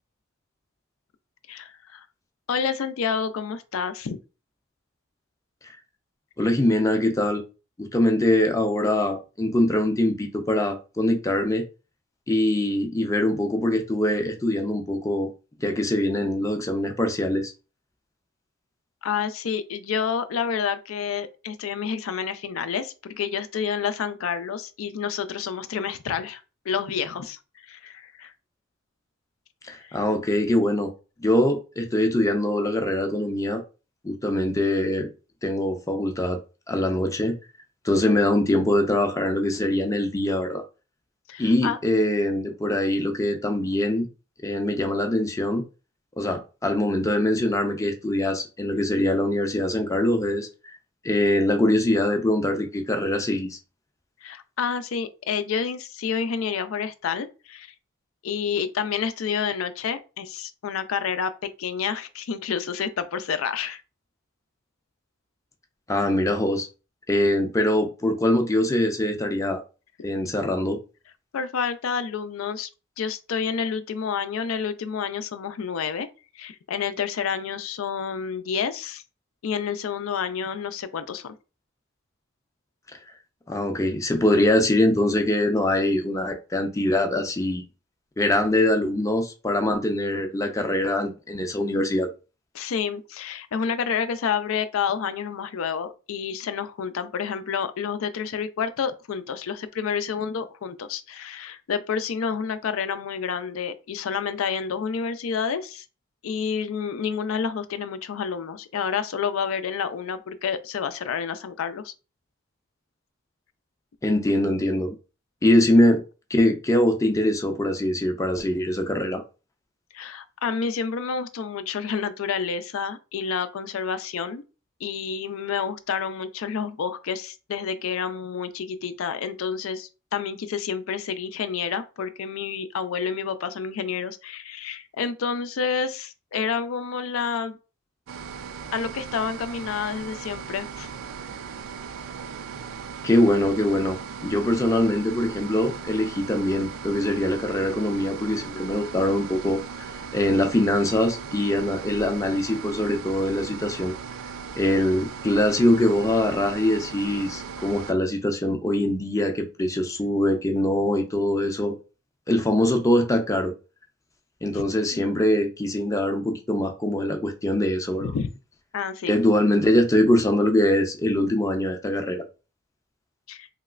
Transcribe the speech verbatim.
Hola Santiago, ¿cómo estás? Hola Jimena, ¿qué tal? Justamente ahora encontré un tiempito para conectarme y, y ver un poco porque estuve estudiando un poco ya que se vienen los exámenes parciales. Ah, sí, yo la verdad que estoy en mis exámenes finales porque yo estudio en la San Carlos y nosotros somos trimestral, los viejos. Ah, ok, qué bueno. Yo estoy estudiando la carrera de economía, justamente tengo facultad a la noche, entonces me da un tiempo de trabajar en lo que sería en el día, ¿verdad? Y Ah, eh, de por ahí lo que también eh, me llama la atención, o sea, al momento de mencionarme que estudias en lo que sería la Universidad de San Carlos, es eh, la curiosidad de preguntarte qué carrera seguís. ah, sí, eh, yo in- sigo ingeniería forestal y también estudio de noche. Es una carrera pequeña que incluso se está por cerrar. Ah, mira vos. Eh, pero ¿por cuál motivo se, se estaría encerrando? Por falta de alumnos, yo estoy en el último año, en el último año somos nueve, en el tercer año son diez y en el segundo año no sé cuántos son. Ah, ok. Se podría decir entonces que no hay una cantidad así grande de alumnos para mantener la carrera en esa universidad. Sí, es una carrera que se abre cada dos años nomás luego y se nos juntan, por ejemplo, los de tercero y cuarto juntos, los de primero y segundo juntos. De por sí no es una carrera muy grande y solamente hay en dos universidades y ninguna de las dos tiene muchos alumnos. Y ahora solo va a haber en la una porque se va a cerrar en la San Carlos. Entiendo, entiendo. Y decime, ¿qué, qué a vos te interesó, por así decir, para seguir esa carrera? A mí siempre me gustó mucho la naturaleza y la conservación y me gustaron mucho los bosques desde que era muy chiquitita. Entonces también quise siempre ser ingeniera porque mi abuelo y mi papá son ingenieros. Entonces era como la a lo que estaba encaminada desde siempre. Qué bueno, qué bueno. Yo personalmente, por ejemplo, elegí también lo que sería la carrera de economía porque siempre me gustaron un poco en las finanzas y ana- el análisis, por sobre todo, de la situación. El clásico que vos agarrás y decís cómo está la situación hoy en día, qué precio sube, qué no, y todo eso. El famoso todo está caro. Entonces siempre quise indagar un poquito más como de la cuestión de eso, ¿verdad? Ah, Y sí. actualmente ya estoy cursando lo que es el último año de esta carrera.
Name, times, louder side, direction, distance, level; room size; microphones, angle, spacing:
voice 1, 1.5-2.0 2.5-4.2 19.0-26.4 26.7-27.4 27.7-28.3 29.8-30.0 41.3-41.8 54.2-57.7 58.2-63.8 71.3-72.7 73.0-76.1 76.4-79.0 79.4-81.4 92.5-105.9 106.2-111.9 119.9-124.4 124.8-137.6 138.7-140.9 164.9-165.1 168.0-168.3 168.7-169.1 173.3-173.5, left 6 dB, 80° left, 0.4 m, -29 dB
voice 2, 6.4-7.4 7.8-11.6 12.3-15.3 15.6-17.5 29.6-30.9 31.2-33.6 34.0-35.1 35.4-36.4 36.7-37.4 37.8-40.6 41.4-44.1 44.4-45.6 46.2-50.7 51.0-53.6 65.9-66.7 67.1-69.6 70.0-70.8 83.5-87.6 88.2-92.1 114.0-115.0 115.4-116.0 116.3-119.2 143.0-153.9 154.6-161.8 162.3-163.5 164.4-168.1 169.1-172.2, left 1 dB, 15° left, 0.4 m, -23 dB
sound 1, 138.1-157.9, right 6 dB, 75° right, 0.4 m, -38 dB
3.0 x 2.8 x 2.4 m
head